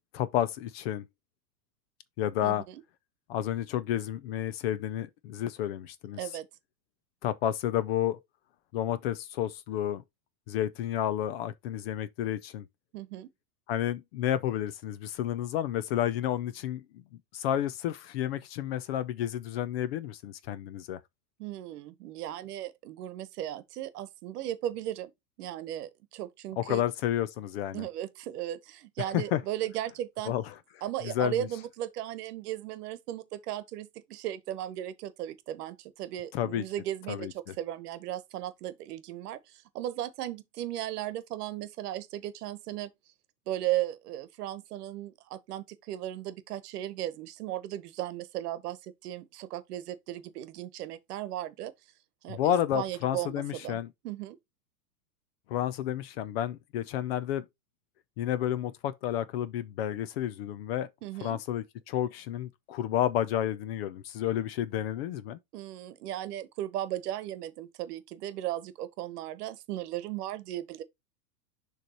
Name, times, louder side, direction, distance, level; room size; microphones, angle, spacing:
voice 1, 0.1-1.1 2.2-2.6 3.3-6.3 7.2-8.2 8.7-10.0 10.5-12.7 13.7-17.0 17.3-21.0 26.6-27.8 29.1-29.4 30.3-30.4 31.0-31.5 36.3-36.6 37.1-37.3 52.3-53.9 55.5-57.5 58.2-60.9 61.2-65.4, left 11 dB, 40° left, 0.5 m, -31 dB
voice 2, 2.4-2.8 6.2-6.5 12.9-13.3 21.4-25.1 25.4-26.8 27.7-30.3 30.8-42.9 43.5-51.7 52.2-53.8 54.0-54.4 61.0-61.4 65.5-70.8, right 13 dB, 65° right, 1.2 m, -36 dB
6.6 x 3.3 x 4.3 m
supercardioid pair, 150°, 49 cm